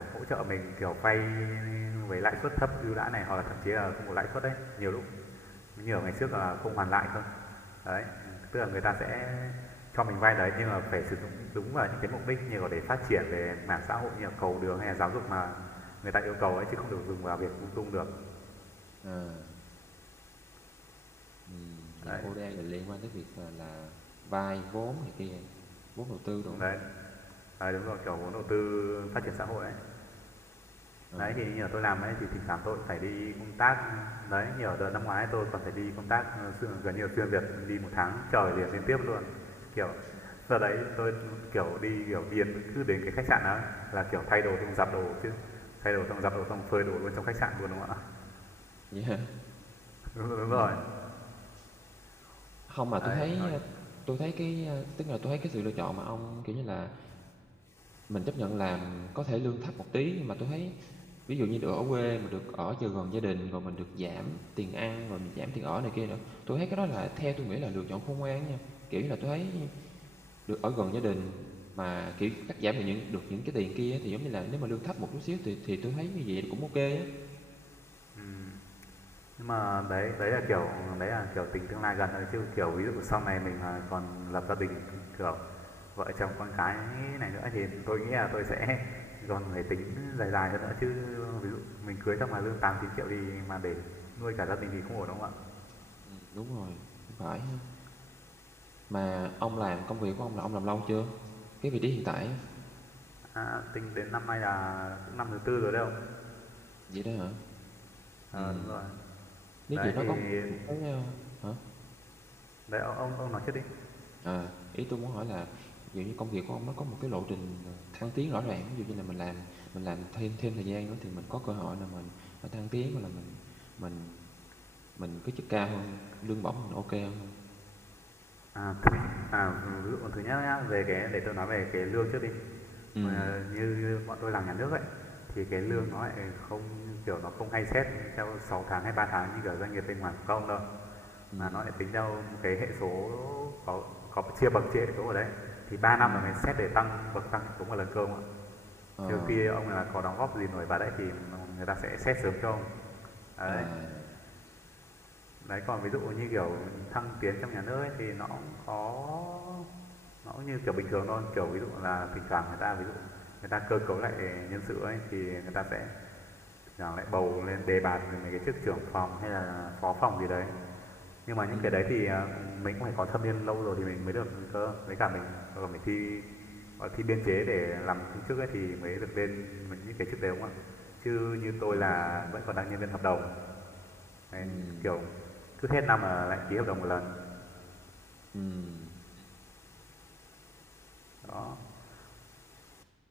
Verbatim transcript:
hỗ trợ mình kiểu vay với lãi suất thấp ưu đãi này, hoặc là thậm chí là không có lãi suất đấy, nhiều lúc nhiều ngày trước là không hoàn lại thôi đấy, tức là người ta sẽ cho mình vay đấy nhưng mà phải sử dụng đúng vào những cái mục đích như là để phát triển về mảng xã hội như là cầu đường hay là giáo dục mà người ta yêu cầu ấy, chứ không được dùng vào việc lung tung được. À. Ừ, ô đê a là liên quan tới việc là, là vay vốn này kia, vốn đầu tư đúng không? Đấy, à, đúng rồi, kiểu vốn đầu tư phát triển xã hội ấy. Đấy, thì như là tôi làm ấy thì thỉnh thoảng tôi phải đi công tác đấy, như ở đợt năm ngoái tôi còn phải đi công tác gần như xuyên Việt, đi một tháng trời liền liên tiếp luôn, kiểu sau đấy tôi kiểu đi kiểu điên cứ đến cái khách sạn đó là kiểu thay đồ xong giặt đồ, chứ thay đồ xong giặt đồ xong phơi đồ luôn trong khách sạn luôn, đúng không ạ? Yeah. Đúng, đúng rồi. Không mà tôi đấy, thấy rồi. tôi thấy cái tức là tôi thấy cái sự lựa chọn mà ông kiểu như là mình chấp nhận làm có thể lương thấp một tí, nhưng mà tôi thấy ví dụ như được ở quê mà được ở chờ gần gia đình, rồi mình được giảm tiền ăn, rồi mình giảm tiền ở này kia nữa, tôi thấy cái đó là theo tôi nghĩ là lựa chọn khôn ngoan nha. Kiểu như là tôi thấy được ở gần gia đình mà kiểu cắt giảm được những được những cái tiền kia thì giống như là nếu mà lương thấp một chút xíu thì thì tôi thấy như vậy cũng ok á. Ừ. Nhưng mà đấy đấy là kiểu đấy là kiểu tính tương lai gần thôi, chứ kiểu ví dụ sau này mình còn lập gia đình kiểu vợ chồng con cái này nữa thì tôi nghĩ là tôi sẽ còn phải tính dài dài hơn nữa, chứ ví dụ mình cưới xong mà lương tám chín triệu thì mà để nuôi cả gia đình thì không ổn, đúng không ạ? Ừ, đúng rồi, không phải. Mà ông làm công việc của ông là ông làm lâu chưa? Cái vị trí hiện tại? À, tính đến năm nay là năm thứ tư rồi đấy không? Vậy đó hả? À, ừ. Đúng rồi. Nếu vậy nó thì... có hả? Đấy, ông ông nói trước đi. À, ý tôi muốn hỏi là ví dụ như công việc của ông nó có một cái lộ trình thăng tiến rõ ràng, ví dụ như là mình làm mình làm thêm thêm thời gian nữa thì mình có cơ hội là mình, mình thăng tiến, hoặc là mình mình mình cái chức cao hơn, lương bổng mình ok hơn. À, à ví dụ thứ nhất nhá, về cái để tôi nói về cái lương trước đi. Ừ. Mà như, như bọn tôi làm nhà nước ấy thì cái lương nó lại không kiểu nó không hay xét theo sáu tháng hay ba tháng như kiểu doanh nghiệp bên ngoài của công đâu, mà nó lại tính theo một cái hệ số có có chia bậc chia hệ số ở đấy, thì ba năm là mình xét để tăng bậc tăng cũng một lần cơ không ạ? Ờ. Trừ khi ông là có đóng góp gì nổi vào đấy thì người ta sẽ xét sớm cho ông đấy. À. Đấy, còn ví dụ như kiểu thăng tiến trong nhà nước ấy, thì nó cũng có nó cũng như kiểu bình thường thôi, kiểu ví dụ là thỉnh thoảng người ta ví dụ người ta cơ cấu lại nhân sự ấy thì người ta sẽ chẳng lại bầu lên đề bạt mấy cái chức trưởng phòng hay là phó phòng gì đấy, nhưng mà những cái đấy thì mình cũng phải có thâm niên lâu rồi thì mình mới được cơ, với cả mình rồi mình thi thi biên chế để làm công chức ấy thì mới được lên những cái chức đấy, đúng không ạ? Chứ như tôi là vẫn còn đang nhân viên hợp đồng đấy, ừ. kiểu cứ hết năm mà lại ký hợp đồng một lần. Ừ. Đó.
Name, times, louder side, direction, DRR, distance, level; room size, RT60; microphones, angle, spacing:
voice 1, 0.0-5.0 5.8-7.2 7.8-9.5 9.9-15.5 16.0-18.0 22.1-22.2 26.5-26.8 27.6-29.1 29.4-29.7 31.2-39.3 39.8-39.9 40.5-43.6 43.9-45.3 45.8-48.0 50.2-50.8 53.0-53.5 78.2-78.5 79.4-84.8 85.2-85.4 86.0-88.8 89.2-93.8 94.2-95.3 103.4-105.9 108.3-108.9 109.7-110.5 112.7-113.6 128.6-129.0 129.3-132.3 133.0-134.8 135.4-140.6 141.4-143.8 144.4-145.3 145.7-148.2 149.1-152.7 153.4-153.6 155.5-159.6 160.3-162.9 163.5-165.9 166.8-168.4 168.6-170.5 171.3-176.2 176.8-179.9 180.2-180.5 181.0-183.3 184.3-185.1 185.6-187.1 191.3-191.5, left 1 dB, 15° left, 7 dB, 1.1 m, -32 dB
voice 2, 19.0-19.6 21.5-24.0 24.2-25.4 26.0-26.8 27.8-27.9 31.1-31.5 48.9-49.3 50.5-50.8 51.6-51.7 52.2-53.6 54.1-57.1 58.1-61.0 61.3-68.6 68.9-70.0 70.5-71.5 71.7-77.1 96.1-96.8 97.1-97.6 98.9-101.1 101.6-102.4 106.9-107.4 108.3-108.8 109.7-110.3 110.7-111.1 111.4-111.6 114.2-124.1 125.0-127.3 132.9-133.4 135.7-136.0 141.3-141.7 146.0-146.4 149.0-149.5 153.4-154.2 171.5-171.8 181.7-182.3 184.4-185.0 188.3-188.9 191.2-191.6, equal, 5° right, 2 dB, 0.6 m, -36 dB
23.5 x 12.0 x 9.7 m, 2.3 s
head